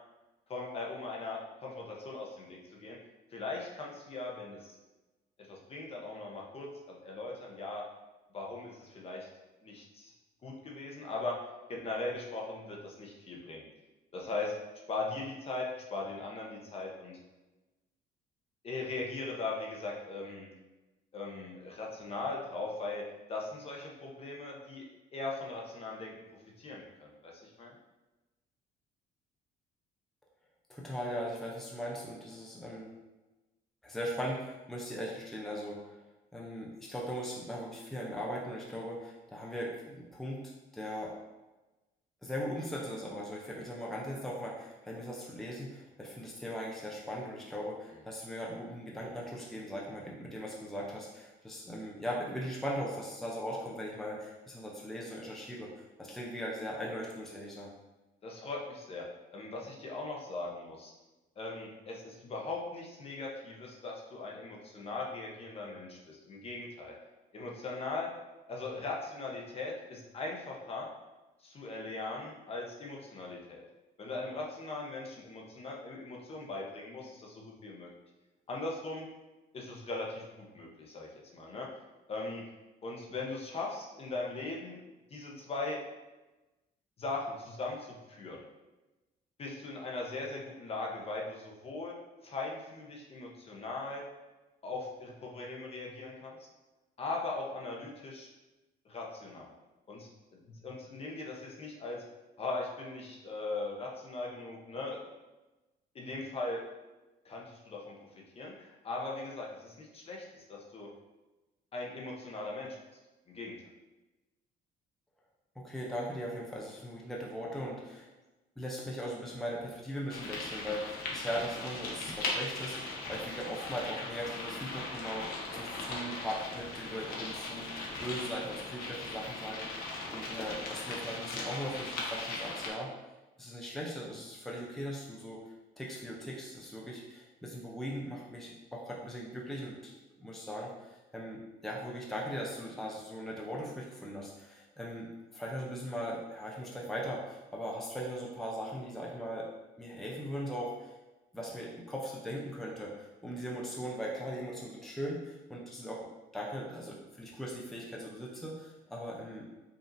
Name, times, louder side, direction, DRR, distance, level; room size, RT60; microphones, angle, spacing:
voice 1, 0.5-3.0 3.3-4.8 5.4-7.8 8.3-9.3 9.6-10.1 10.4-11.4 11.7-13.7 14.1-14.6 14.9-17.2 18.6-20.5 21.1-23.0 23.3-24.8 25.1-27.8 58.2-59.1 59.3-60.9 61.4-66.9 67.3-68.1 68.5-70.9 71.4-73.6 74.0-77.9 78.5-79.1 79.5-81.7 82.1-82.4 82.8-84.8 85.1-85.8 87.0-88.4 89.4-91.9 92.2-94.0 94.6-96.4 97.0-98.3 98.8-99.5 99.9-102.0 102.4-105.0 105.9-106.6 107.2-110.9 111.7-112.8 113.3-113.6, left 3 dB, 35° left, -1 dB, 0.8 m, -39 dB
voice 2, 30.7-32.9 33.8-36.0 36.3-41.1 42.2-57.7 115.6-118.1 118.6-132.9 133.4-135.4 135.8-139.9 140.2-149.5 149.8-150.9 151.3-156.1 156.3-159.5, equal, ahead, -3 dB, 0.6 m, -39 dB
sound 1, 120.1-132.7, left 3 dB, 60° left, 0.9 m, -39 dB
5.0 x 2.6 x 2.6 m, 1.1 s
cardioid pair, 110°, 17 cm